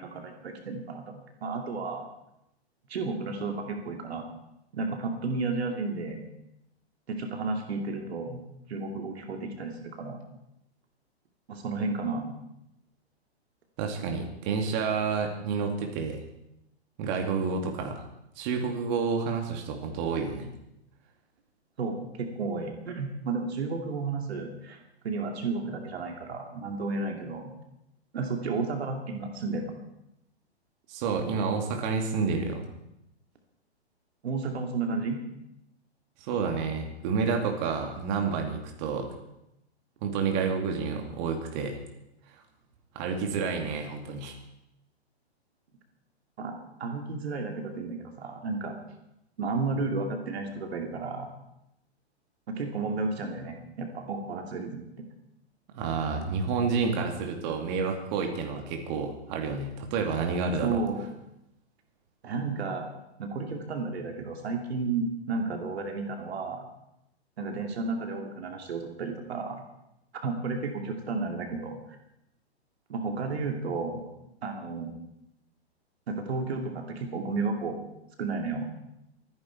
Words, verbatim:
からいっぱい来てるのかなと。まあ、あとは、中国の人とか結構多いから、なんかパッと見アジア人で、で、ちょっと話聞いてると、中国語聞こえてきたりするから、まあ、その辺かな。確かに、電車に乗ってて、外国語とか、中国語を話す人本当多いよね。そう、結構多い。まあでも中国語を話す国は中国だけじゃないから、なんとも言えないけど、あそっち大阪だっけ今住んでるの？そう、今大阪に住んでるよ。大阪もそんな感じ？そうだね、梅田とか難波に行くと、本当に外国人多くて、歩きづらいね、本当に。まあ、歩きづらいだけだと言うんだけどさ、なんか、まあ、あんまルール分かってない人とかいるから、まあ、結構問題起きちゃうんだよね。やっぱ、オッパがツーリズムって。ああ、日本人からすると迷惑行為っていうのは結構あるよね。例えば何があるだろそう。なんか、これ極端な例だけど、最近なんか動画で見たのは、なんか電車の中で音楽流して踊ったりとか、あこれ結構極端なあれだけど、まあ、他で言うと、あの、なんか東京とかって結構ゴミ箱少ないのよ。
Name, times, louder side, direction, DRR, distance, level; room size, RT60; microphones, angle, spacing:
voice 1, 0.0-2.1 2.9-4.3 4.7-6.2 7.1-8.4 8.7-10.2 11.5-12.4 21.8-24.8 25.0-27.5 28.1-29.7 34.2-35.2 46.4-48.7 49.4-51.3 52.5-54.8 60.6-61.1 62.2-62.9 63.2-66.7 67.4-69.6 70.2-72.0 72.9-74.0 74.4-74.9 76.1-77.8 78.2-78.6, right 3 dB, 70° right, 3 dB, 2.5 m, -32 dB
voice 2, 13.8-16.2 17.0-18.0 18.4-20.5 30.9-32.6 36.2-39.1 40.0-41.8 42.9-44.4 55.7-60.8, right 5 dB, 40° right, 3 dB, 2.7 m, -29 dB
24.0 x 10.5 x 4.6 m, 0.84 s
hypercardioid pair, 125°, 33 cm